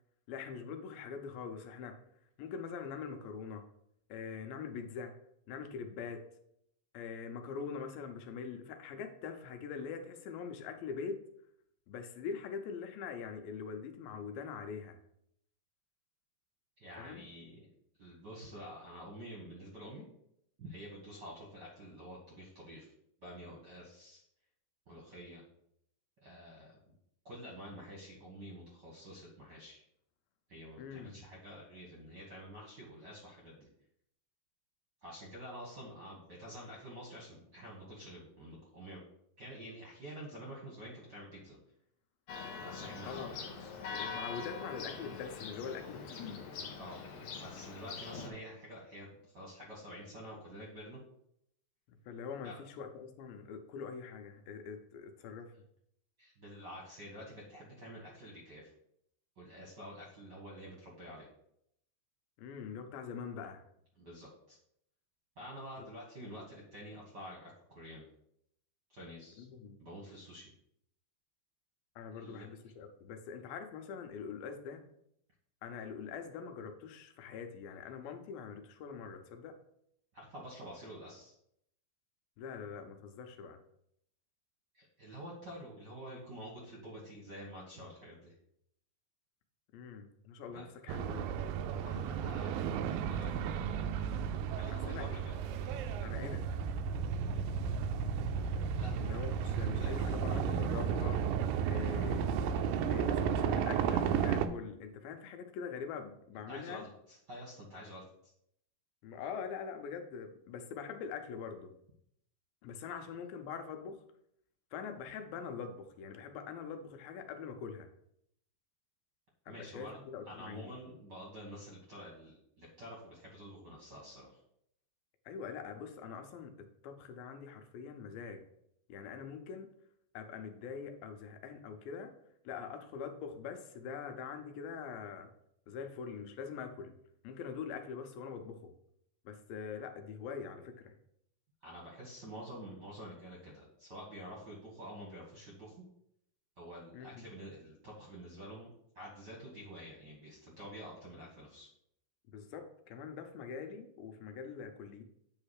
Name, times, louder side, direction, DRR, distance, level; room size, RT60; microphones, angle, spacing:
voice 1, 0.3-2.0 2.4-3.7 4.1-5.1 5.5-6.2 6.9-11.2 11.9-15.0 17.0-17.2 30.8-31.2 43.1-43.3 43.9-46.5 52.1-55.5 62.4-63.6 69.4-69.8 72.0-74.8 75.6-79.6 82.4-83.6 89.7-91.3 94.7-95.2 96.0-96.5 98.9-102.4 102.9-106.9 109.0-111.7 112.6-114.0 114.7-117.9 119.5-120.7 125.3-128.4 128.9-129.7 130.1-132.1 132.4-135.3 135.7-137.0 137.2-138.7 139.3-140.9 146.9-147.3 152.3-155.0, left 6 dB, 85° left, 6 dB, 2.7 m, -43 dB
voice 2, 16.8-17.5 18.0-20.1 20.6-22.9 23.2-24.2 24.9-25.4 26.2-26.8 27.2-29.8 30.5-33.7 35.0-39.0 39.4-41.6 42.6-43.9 46.7-47.0 47.3-51.0 52.4-52.6 56.2-58.7 59.4-61.3 64.0-64.6 65.4-68.1 68.9-69.5 69.8-70.5 72.2-72.5 80.1-81.3 84.7-88.3 90.5-90.6 91.8-92.6 92.9-93.4 94.5-95.2 98.7-100.1 106.5-108.1 119.5-120.0 120.3-124.4 141.6-145.7 146.6-148.7 148.9-151.7, equal, 45° right, -3 dB, 1.4 m, -48 dB
Church bell, 42.3-48.3, left 5 dB, 70° left, 1.5 m, -43 dB
sound 1, 90.9-104.5, right 7 dB, 80° right, 2.1 m, -33 dB
8.7 x 3.3 x 6.5 m, 0.73 s
omnidirectional pair, 4.1 m